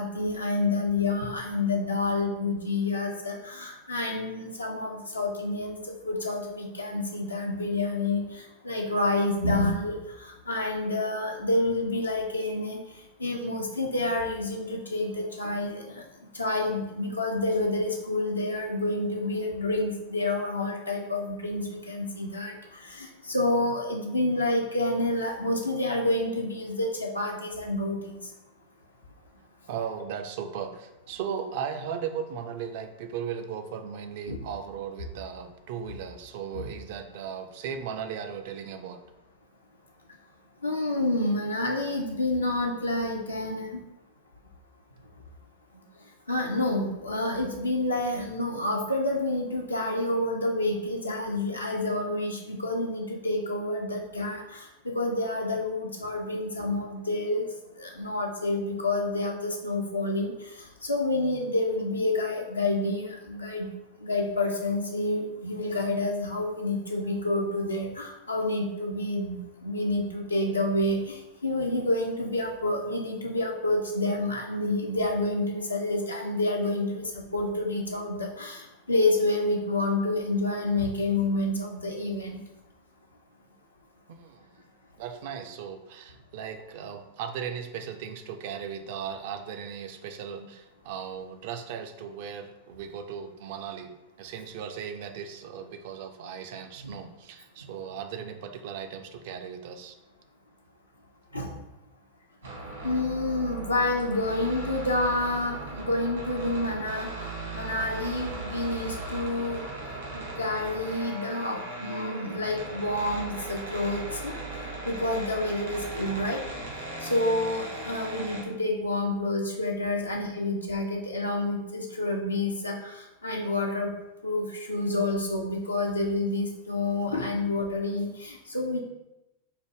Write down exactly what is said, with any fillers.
and dalia and the dal bhujiyas and some of the South Indian foods also we can see that biryani like rice dal and uh, there will be like in a, mostly they are using to take the chai uh, chai because the weather is cool they are going to be drinks there are all type of drinks we can see that so it's been like and uh, mostly they are going to be use the chapatis and rotis. Oh, that's super. So I heard about Manali, like people will go for mainly off-road with uh, two-wheelers. So is that uh, same Manali are you telling about? Hmm, Manali, it's been not like an. Uh, no, uh, it's been like no. After that, we need to carry over the vehicles as as our wish because we need to take over that car because there are the roads are being some of this not safe because they have the snow falling. So we need there will be a guide guide guide guide person. He, he will guide us how we need to be go to there, how need to be we need to take the way he he going to be appro- we need to be approach them and he, they are going to be suggest and they are going to be support to reach out the place where we want to enjoy and make a moments of the event. Hmm, that's nice. So, like, uh, are there any special things to carry with, or are there any special uh, dress styles to wear we go to Manali? Since you are saying that it's uh, because of ice and snow, so are there any particular items to carry with us? Mm, while going to the going to the Manali, Manali we need to carry the mm, like warm clothes because the weather is cool, right? So uh, we need to take warm clothes, sweaters, and heavy jacket along with the strawberries uh, and waterproof shoes also because there will be snow and watery. So we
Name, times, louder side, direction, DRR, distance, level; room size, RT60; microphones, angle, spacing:
voice 1, 0.0-12.8 13.2-16.0 16.3-28.2 34.3-34.5 36.5-36.7 40.6-43.8 46.3-57.5 57.7-63.7 64.0-82.4 96.8-96.9 101.3-101.6 102.8-107.1 107.5-109.7 110.4-114.3 114.8-116.4 117.0-123.9 124.2-128.8, left 2 dB, 80° left, 0 dB, 0.4 m, -28 dB
voice 2, 29.7-39.0 84.1-84.6 85.0-93.9 94.2-99.9, right 7 dB, 50° right, 7 dB, 0.3 m, -37 dB
sound 1, 102.4-118.4, right 2 dB, 70° right, 1.1 m, -38 dB
4.6 x 2.1 x 3.3 m, 0.94 s
figure-of-eight pair, 90°, 0 cm